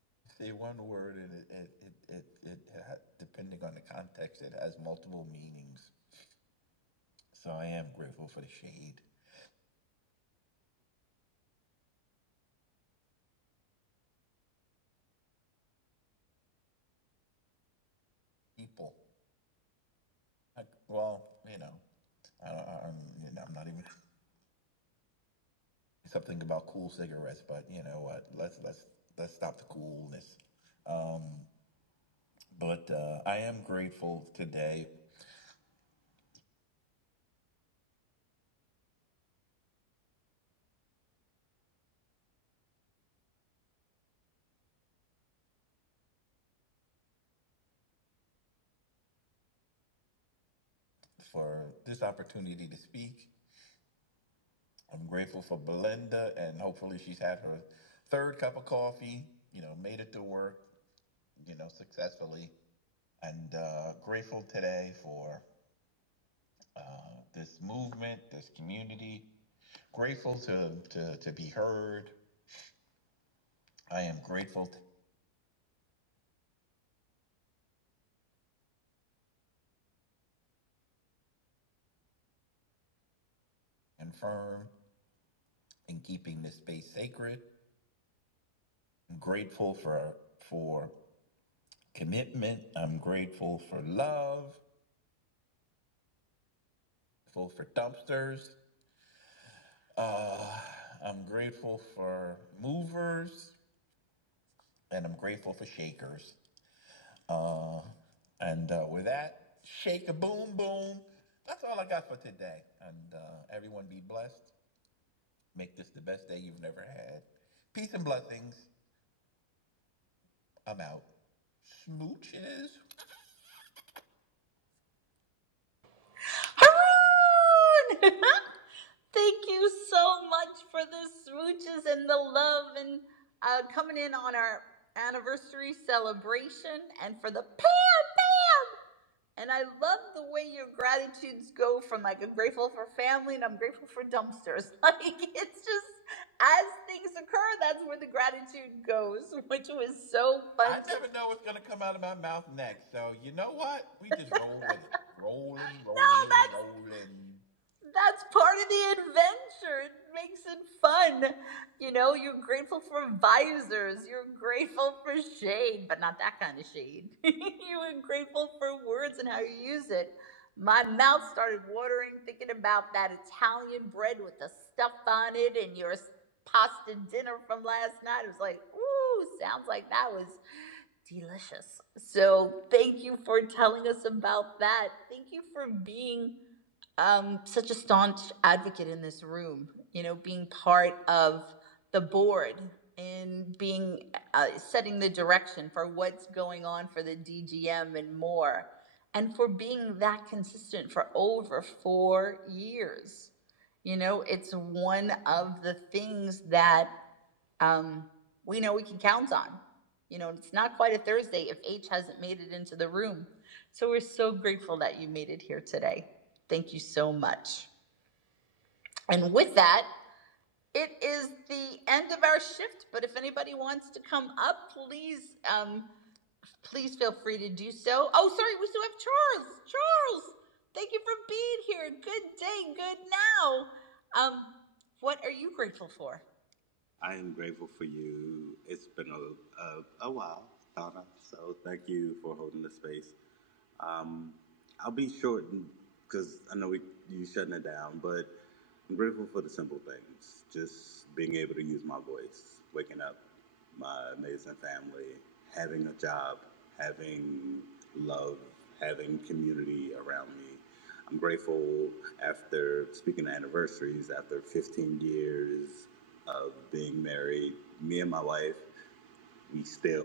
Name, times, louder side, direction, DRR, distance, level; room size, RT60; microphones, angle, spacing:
voice 1, 0.3-6.2 7.3-8.9 9.3-9.5 18.6-18.9 20.6-21.8 22.4-24.0 26.0-28.8 29.2-30.4 30.9-31.4 32.5-34.9 35.1-35.5 51.2-53.1 53.5-53.7 54.9-59.3 59.5-60.5 61.4-62.5 63.2-65.4 66.8-69.2 69.6-72.0 72.5-72.7 73.9-74.7 84.0-84.7 85.9-87.4 89.1-90.1 90.4-90.9 91.9-94.6 97.3-98.5 99.1-103.5 104.9-106.3 106.8-107.9 108.4-109.3 109.6-111.0 111.4-114.3 115.5-117.2 117.7-118.7 120.7-121.0 121.6-123.7 150.6-154.8 155.2-157.4, equal, 20° left, 11 dB, 0.8 m, -38 dB
voice 2, 126.2-128.4 128.7-128.9 129.1-133.0 133.4-134.6 135.0-138.8 139.4-150.8 154.3-154.7 155.6-156.5 157.8-174.5 174.8-176.0 176.5-181.6 182.1-186.3 187.0-189.7 189.9-191.4 191.9-192.7 193.0-194.0 194.3-198.6 199.1-203.1 203.8-206.9 207.6-208.0 208.4-209.6 210.1-216.0 216.5-217.7 219.1-219.9 220.7-225.8 226.6-230.2 230.7-233.7 234.1-234.5 235.0-235.7 236.0-236.2, right 6 dB, 25° right, 14 dB, 1.0 m, -29 dB
voice 3, 237.0-240.5 240.8-241.1 241.3-243.0 243.8-244.3 244.8-245.7 246.1-248.3 248.9-253.2 253.7-270.0, right 7 dB, 75° right, 14 dB, 1.8 m, -37 dB
27.5 x 25.0 x 8.5 m, 0.86 s
omnidirectional pair, 1.7 m